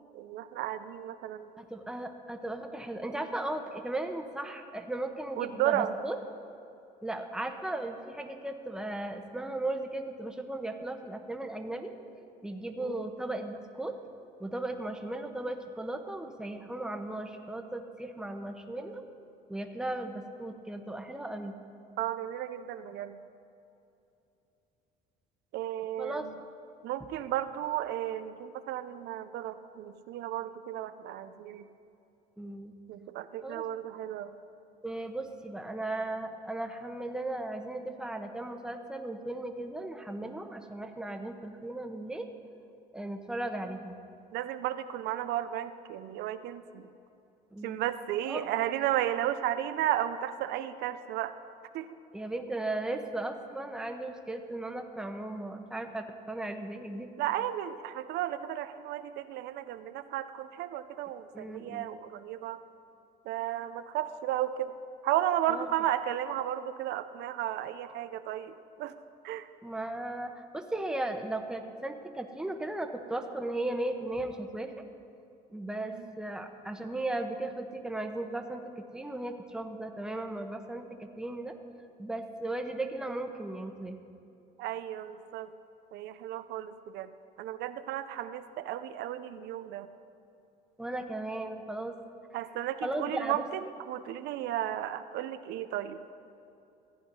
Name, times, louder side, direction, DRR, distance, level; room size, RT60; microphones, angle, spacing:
voice 1, 0.0-1.5 5.4-5.9 12.8-13.1 22.0-23.2 25.5-26.4 26.8-31.7 32.9-34.3 44.3-46.9 47.6-51.3 51.7-52.0 57.2-62.6 63.2-64.7 65.0-68.9 69.2-69.5 75.8-76.1 84.6-85.5 85.9-87.1 87.4-89.9 92.3-96.0, right 12 dB, 85° right, 11 dB, 0.6 m, -34 dB
voice 2, 1.6-6.2 7.0-11.9 12.4-13.9 14.4-19.0 19.5-21.5 26.0-26.2 32.4-32.7 33.4-33.6 34.8-42.3 42.9-43.9 47.5-47.8 48.3-48.6 52.1-57.1 61.3-61.9 65.5-65.7 69.6-74.7 75.5-81.5 82.0-84.0 90.8-92.0 92.8-93.4, right 2 dB, 5° right, 5 dB, 0.9 m, -36 dB
14.5 x 9.7 x 5.4 m, 2.7 s
cardioid pair, 110°, 17 cm